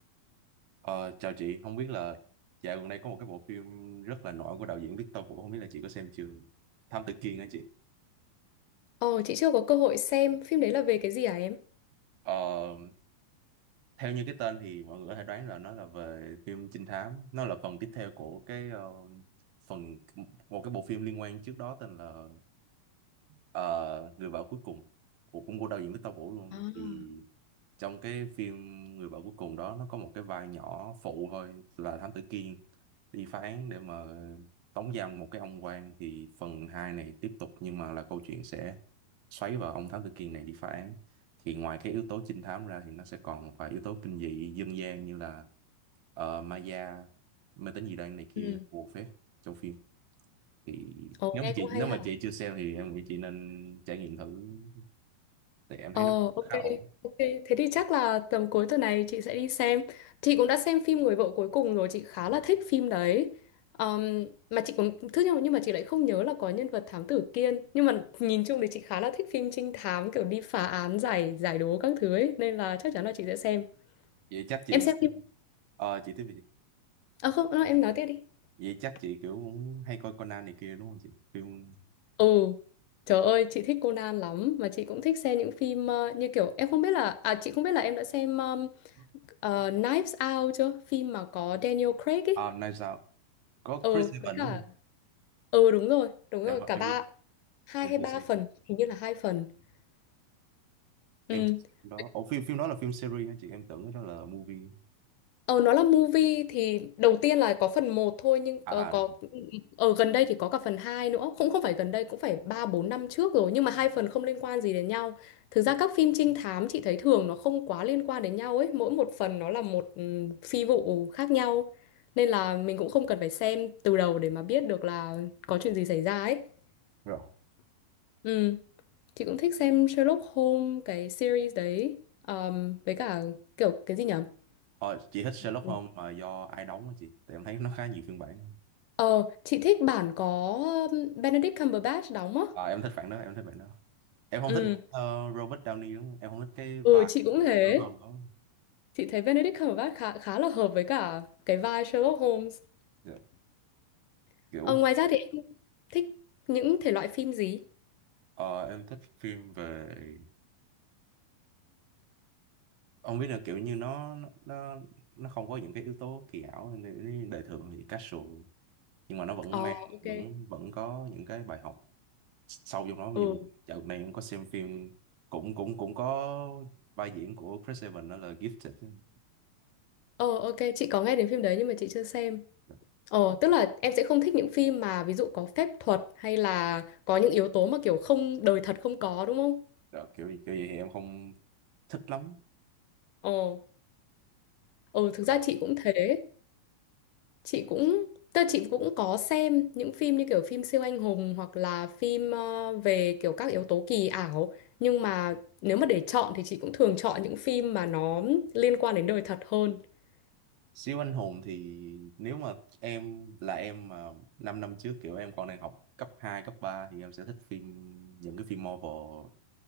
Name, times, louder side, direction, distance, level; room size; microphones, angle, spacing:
voice 1, 0.8-2.2 2.6-6.5 6.9-7.7 12.3-12.9 14.0-19.2 19.7-22.4 23.3-24.8 25.3-27.3 27.8-32.6 33.1-34.5 34.8-38.8 39.3-41.0 41.5-45.5 46.2-47.1 47.6-49.1 49.4-49.8 50.7-54.9 55.7-56.1 56.4-56.9 74.3-74.9 75.8-76.4 78.6-81.8 89.0-89.1 92.4-93.0 93.7-94.6 96.5-96.9 97.8-98.3 101.3-101.5 101.8-104.7 108.7-109.2 127.1-127.3 134.8-138.6 142.6-143.8 144.3-147.1 147.6-148.3 153.0-153.2 154.5-154.8 158.4-160.3 163.0-164.9 165.2-168.5 169.1-171.8 172.5-173.4 173.7-174.9 175.3-179.0 182.7-182.8 189.9-191.3 191.9-192.4 195.3-195.5 210.8-219.3, right 10 dB, 85° right, 3.1 m, -38 dB
voice 2, 9.0-11.6 26.5-27.1 48.4-48.7 51.2-52.0 56.0-56.8 57.2-63.3 63.8-73.7 74.7-75.1 77.2-78.2 82.2-82.6 83.1-88.7 89.4-92.4 93.8-94.1 94.4-94.6 95.5-97.0 97.7-99.5 101.3-101.6 105.5-121.7 122.2-126.5 128.2-128.6 129.2-132.0 132.3-134.3 135.6-135.8 139.0-142.5 144.5-144.8 146.8-147.9 149.0-152.6 154.7-155.4 155.9-156.1 156.5-157.6 169.5-170.2 173.2-173.5 180.2-182.4 183.1-189.7 193.2-193.6 194.9-196.2 197.5-198.1 198.3-204.5 204.8-209.8, left 14 dB, 75° left, 2.1 m, -28 dB
13.0 x 7.9 x 6.4 m
omnidirectional pair, 4.3 m